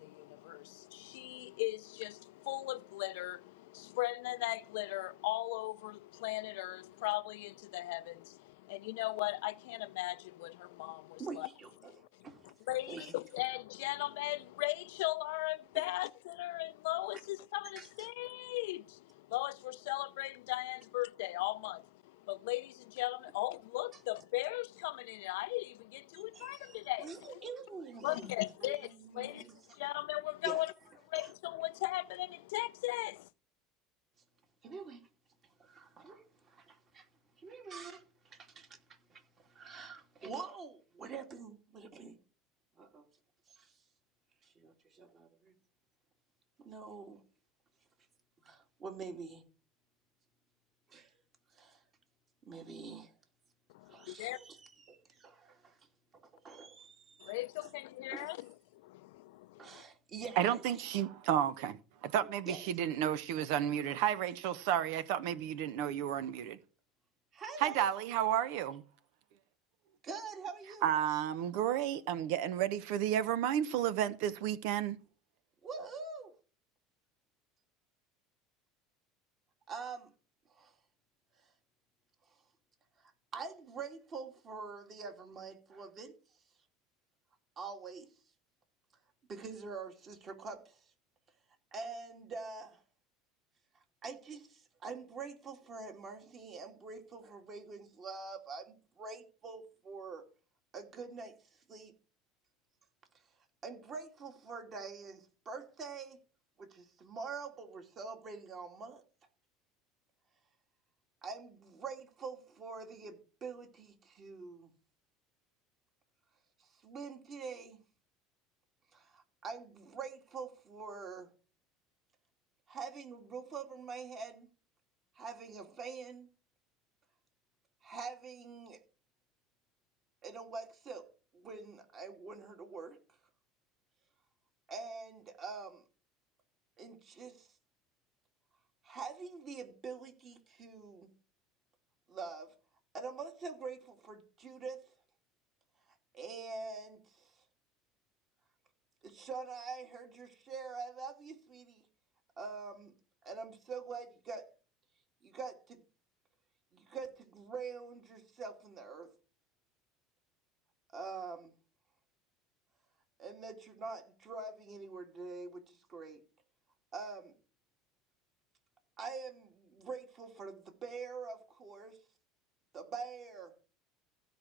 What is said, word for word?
the universe. She is just full of glitter, spreading that glitter all over planet Earth, probably into the heavens. And you know what? I can't imagine what her mom was like. Ladies and gentlemen, Rachel, our ambassador, and Lois is coming to stage. Lois, we're celebrating Diane's birthday all month. But ladies and gentlemen, oh, look, the bear's coming in. I didn't even get to invite him today. Look at this. Ladies and gentlemen, we're going to Rachel. What's happening in Texas? Come here, Wayne. Come here, Wayne. Whoa! What happened? What happened? Uh-oh. She knocked herself out of the room. No. Well, maybe. Maybe. You there? Rachel, can you hear us? Yeah. I don't think she... Oh, okay. I thought maybe she didn't know she was unmuted. Hi, Rachel. Sorry. I thought maybe you didn't know you were unmuted. Hi, Hi Dolly. How are you? Good. How are you? I'm great. I'm getting ready for the Ever Mindful event this weekend. Woohoo! Um, I'm grateful for the Ever Mindful events, always, because there are sister clubs. And uh, I just, I'm grateful for Aunt Marcy. I'm grateful for Waylon's love. I'm grateful for a good night's sleep. I'm grateful for Diane's birthday, which is tomorrow, but we're celebrating all month. I'm grateful for the ability to swim today. I'm grateful for having a roof over my head, having a fan, having an Alexa when I want her to work, and um, and just having the ability to love. And I'm also grateful for Judith and Shauna. I heard your share. I love you, sweetie. Um, and I'm so glad you got you got to you got to ground yourself in the earth. Um, and that you're not driving anywhere today, which is great. Um, I am grateful for the bear, of course. The bear.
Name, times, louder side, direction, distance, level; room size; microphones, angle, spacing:
voice 1, 0.0-11.5 11.8-27.4 28.0-28.9 29.1-29.5 29.7-30.7 31.1-33.3 53.7-54.4 57.2-59.8, left 19 dB, 85° left, 0.5 m, -38 dB
voice 2, 11.2-11.9 12.2-12.5 12.9-13.1 17.7-17.9 26.3-29.6 30.4-30.6 31.2-31.3 34.6-35.0 35.6-37.1 37.4-42.2 42.8-43.1 43.5-43.7 44.4-45.5 46.6-47.2 48.4-49.4 50.9-51.1 51.5-51.8 52.5-53.1 53.9-55.8 56.4-57.4 58.1-58.3 59.6-60.6 62.5-62.6 67.3-67.8 70.0-70.9 75.6-76.3 79.7-80.1 80.5-80.7 83.0-86.1 87.6-88.1 89.3-90.8 91.7-92.8 94.0-100.2 100.7-101.9 103.6-106.2 106.6-109.0 111.2-114.7 116.6-117.8 118.9-121.3 122.7-124.5 125.1-126.3 127.8-128.8 130.2-131.1 131.3-133.0 134.7-135.8 136.8-137.5 138.8-141.1 142.1-142.5 142.9-144.9 146.1-147.3 149.0-151.8 152.4-152.9 153.2-154.5 155.2-155.8 156.7-159.1 160.9-161.5 163.2-166.2 166.9-167.3 169.0-172.0 172.7-173.5, right 4 dB, 35° right, 2.8 m, -45 dB
voice 3, 60.4-66.6 67.6-68.8 70.8-75.0, right 10 dB, 75° right, 0.8 m, -32 dB
15.5 x 5.2 x 6.0 m
supercardioid pair, 130°, 0 cm